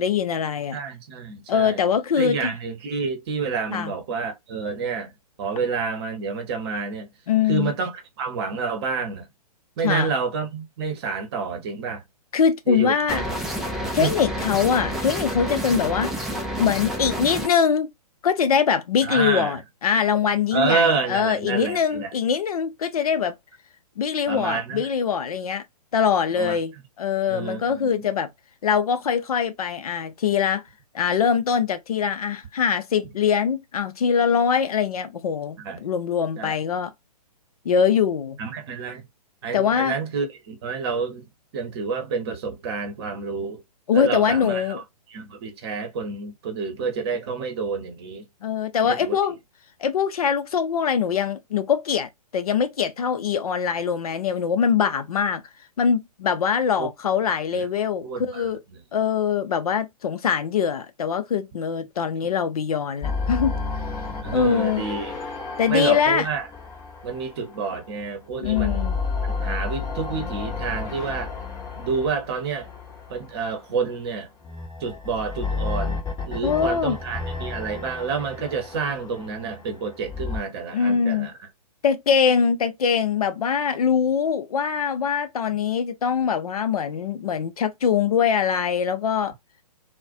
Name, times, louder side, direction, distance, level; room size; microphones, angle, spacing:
voice 1, 0.0-0.8 1.5-2.4 3.7-3.9 7.3-7.7 9.8-10.1 12.3-13.2 13.9-16.1 16.6-17.9 18.2-23.3 24.0-25.6 25.9-26.7 27.0-28.3 28.6-30.6 30.9-36.9 37.6-38.4 39.5-40.0 43.9-44.8 48.4-49.4 49.8-55.4 55.8-58.6 58.9-63.5 64.3-64.8 65.6-66.3 68.4-69.0 76.4-77.0 80.7-81.3 81.8-89.3, left 7 dB, 65° left, 0.6 m, -23 dB
voice 2, 0.7-1.8 2.2-5.1 5.4-7.1 7.5-9.3 9.8-12.0 12.7-13.2 14.0-14.1 19.0-19.6 20.5-22.1 24.3-24.8 26.4-26.6 27.3-28.1 35.6-35.8 36.4-36.5 38.4-39.0 39.4-41.2 41.5-43.6 43.9-44.8 45.1-48.3 48.8-49.2 56.8-56.9 57.5-57.7 58.0-58.5 64.2-65.2 65.7-66.5 67.0-68.8 69.2-71.3 71.8-72.7 73.1-74.3 74.8-76.0 76.2-81.3, right 5 dB, 40° right, 0.8 m, -28 dB
sound 1, 13.1-17.5, equal, ahead, 0.3 m, -29 dB
sound 2, 63.0-68.0 68.3-73.6 74.4-80.4, left 4 dB, 15° left, 0.7 m, -31 dB
2.4 x 2.1 x 2.4 m
figure-of-eight pair, 125°, 20 cm